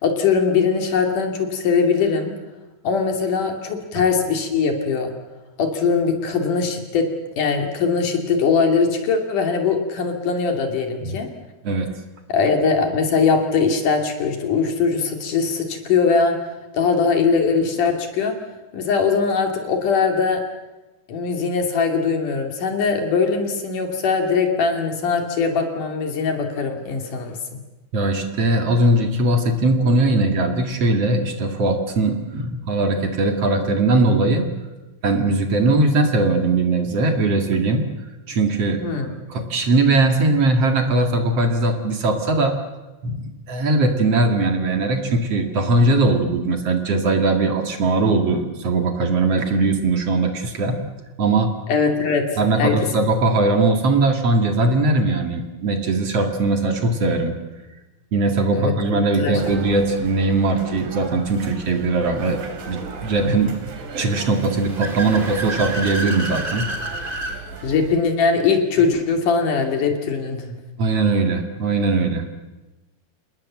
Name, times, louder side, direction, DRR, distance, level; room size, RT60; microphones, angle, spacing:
voice 1, 0.0-2.3 2.8-5.1 5.6-7.1 7.4-11.3 12.3-16.4 16.7-18.4 18.7-20.4 21.1-27.6 38.8-39.1 51.7-52.2 52.6-52.7 58.5-58.7 59.2-59.6 63.2-63.6 67.6-70.6, left 5 dB, 70° left, 4 dB, 4.0 m, -21 dB
voice 2, 27.9-34.5 35.0-37.9 38.3-42.5 43.0-50.9 51.2-51.5 52.4-57.3 58.1-62.4 62.7-63.5 64.0-66.7 70.8-72.2, right 2 dB, 50° right, 5 dB, 2.9 m, -20 dB
sound 1, 59.4-68.0, right 4 dB, 85° right, 4.5 m, -36 dB
Car / Accelerating revving vroom, 64.1-67.4, right 1 dB, 15° right, 2.2 m, -29 dB
28.0 x 19.5 x 7.4 m, 1.1 s
omnidirectional pair, 3.8 m